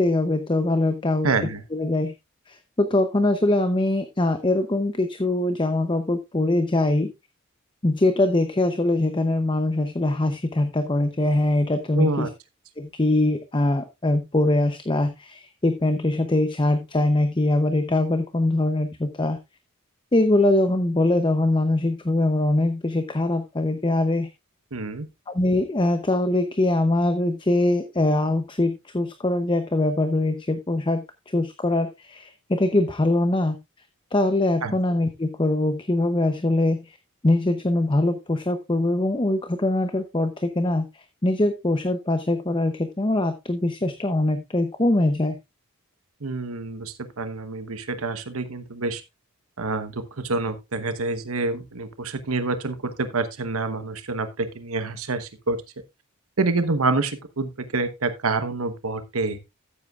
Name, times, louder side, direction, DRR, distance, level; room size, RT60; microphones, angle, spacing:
voice 1, 0.0-1.3 1.7-2.1 2.5-7.1 7.8-12.3 12.8-19.4 20.1-24.3 25.3-31.0 31.3-33.6 34.1-37.0 37.2-40.9 41.2-45.3, left 2 dB, 25° left, 8 dB, 0.7 m, -22 dB
voice 2, 1.2-1.6 11.9-12.3 24.7-25.1 34.6-34.7 46.2-49.0 49.6-55.6 56.4-59.4, right 3 dB, 85° right, 10 dB, 1.1 m, -27 dB
14.0 x 8.2 x 2.4 m, 0.22 s
head